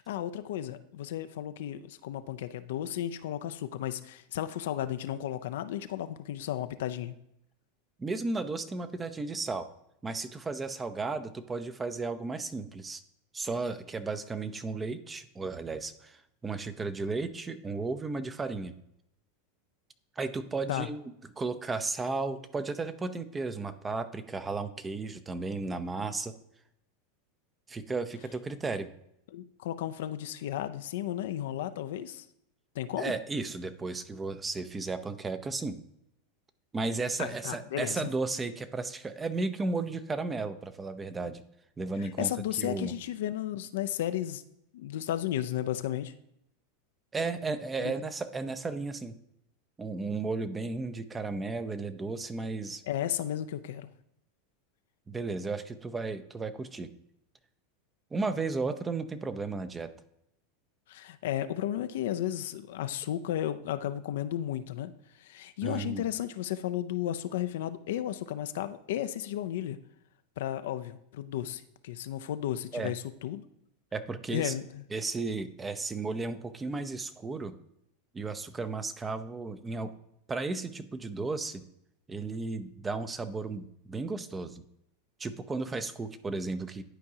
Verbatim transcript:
Ah, outra coisa, você falou que como a panqueca é doce, a gente coloca açúcar, mas se ela for salgada, a gente não coloca nada, a gente coloca um pouquinho de sal, uma pitadinha. Mesmo na doce tem uma pitadinha de sal, mas se tu fazer a salgada, tu pode fazer algo mais simples. Só que é basicamente um leite, ou, aliás, uma xícara de leite, um ovo e uma de farinha. Aí tu pode Tá. colocar sal, tu pode até pôr temperos, uma páprica, ralar um queijo também na massa. Fica, fica a teu critério. Colocar um frango desfiado em cima, né? Enrolar, talvez? Tem como? É, isso, depois que você fizer a panqueca, sim. Mas essa, Tá, essa, essa beleza. doce aí que é pra esticar, é meio que um molho de caramelo, pra falar a verdade. Levando em Essa conta que doce é a que a o. gente vê nos- nas séries dos Estados Unidos, né? Basicamente. É, é, é, é nessa, é nessa linha, assim. Um, um molho bem de caramelo, ele é doce, mas É essa mesmo que eu quero. beleza, eu acho que tu vai, tu vai curtir. Uma vez ou outra não tem problema na dieta. É, o problema é que, às vezes, açúcar eu acabo comendo muito, né? E eu achei Uhum. interessante, você falou do açúcar refinado e o açúcar mascavo e a essência de baunilha. Para, óbvio, pro doce. Porque se não for doce e tiver É, isso tudo. é porque esse, É, esse, esse molho é um pouquinho mais escuro e o açúcar mascavo, para esse tipo de doce, ele dá um sabor bem gostoso. Tipo quando faz cookie, por exemplo, que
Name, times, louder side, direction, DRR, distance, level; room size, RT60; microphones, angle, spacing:
voice 1, 0.0-7.1 20.7-20.9 29.3-32.3 32.7-33.1 37.2-38.1 42.0-44.4 44.7-46.1 47.8-47.9 52.8-53.9 60.9-69.8 70.4-73.4 74.3-74.8, left 12 dB, 75° left, 10 dB, 0.4 m, -34 dB
voice 2, 8.0-9.7 10.0-13.0 13.3-18.7 20.2-21.0 21.4-26.3 27.7-28.9 33.0-35.7 36.7-41.4 41.8-42.3 42.6-42.9 47.1-49.2 49.8-52.8 55.1-56.9 58.1-59.9 65.6-66.0 72.7-72.9 73.9-74.5 74.9-77.5 78.1-79.9 80.3-81.6 82.1-84.6 85.2-86.8, right 3 dB, 20° right, 11 dB, 0.6 m, -34 dB
11.0 x 4.6 x 2.8 m, 0.78 s
hypercardioid pair, 105°, 0 cm